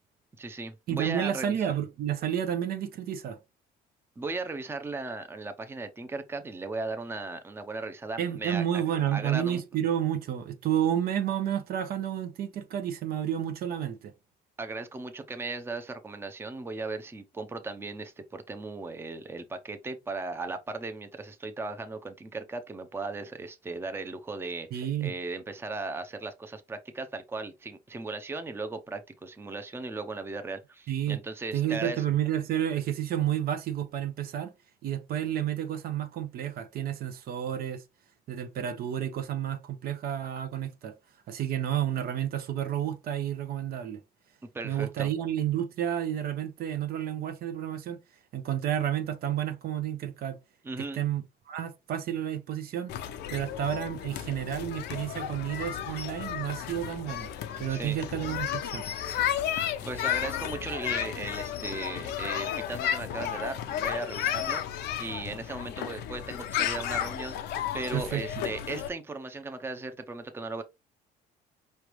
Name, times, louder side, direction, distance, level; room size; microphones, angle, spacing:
voice 1, 0.4-1.6 4.2-8.8 9.1-9.6 14.6-32.0 44.5-45.1 50.6-51.0 57.7-58.0 59.4-64.6 65.0-70.6, right 3 dB, 15° right, 0.6 m, -37 dB
voice 2, 0.9-3.4 8.2-14.1 24.7-25.1 30.9-31.2 31.5-34.5 34.8-37.8 38.3-40.9 41.3-44.0 44.6-48.0 48.3-50.4 50.8-52.9 53.3-57.3 57.6-58.9 67.9-68.2, right 10 dB, 65° right, 0.8 m, -30 dB
sound 1, 52.9-68.9, left 10 dB, 80° left, 0.7 m, -33 dB
5.0 x 3.3 x 3.0 m
cardioid pair, 110°, 17 cm